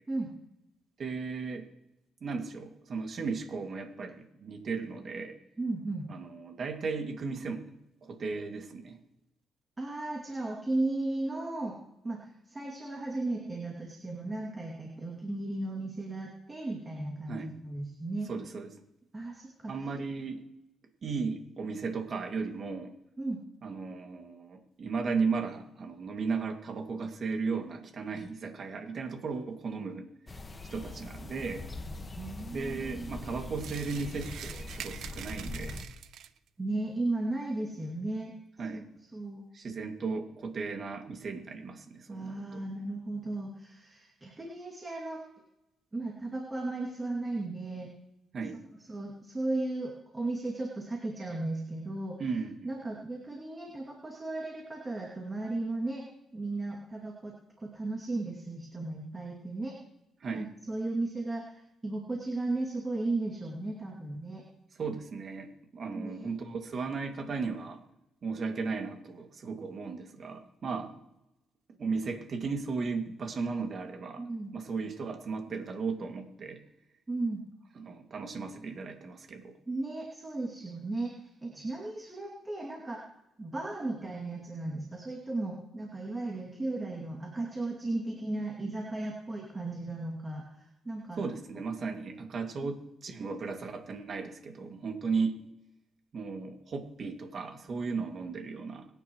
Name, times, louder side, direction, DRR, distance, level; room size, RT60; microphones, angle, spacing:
voice 1, 1.0-1.7 2.2-5.4 6.1-7.7 8.1-9.0 17.3-17.5 18.3-18.7 19.7-20.4 21.0-22.9 23.6-30.1 30.7-31.7 32.5-35.7 38.6-38.8 39.5-42.6 48.3-48.6 52.2-52.7 60.2-60.5 64.8-67.8 68.2-70.9 71.8-74.3 74.5-76.6 77.8-79.5 91.2-95.4 96.1-98.9, right 4 dB, 50° right, 4 dB, 2.4 m, -35 dB
voice 2, 5.6-6.1 9.8-11.8 12.0-18.3 19.1-19.7 23.2-23.4 32.2-33.5 36.6-38.3 38.7-38.8 39.1-39.4 42.1-45.2 45.9-47.9 48.9-52.2 52.6-56.1 56.3-59.8 60.3-64.4 65.9-66.3 74.2-74.5 77.1-77.4 79.7-83.1 83.4-90.5 90.8-91.3, right 2 dB, 20° right, -2 dB, 2.6 m, -35 dB
sound 1, 30.3-35.8, left 2 dB, 25° left, 1.6 m, -42 dB
sound 2, 33.5-36.5, right 10 dB, 75° right, 0.6 m, -45 dB
25.5 x 10.0 x 3.2 m, 0.89 s
cardioid pair, 90°, 0 cm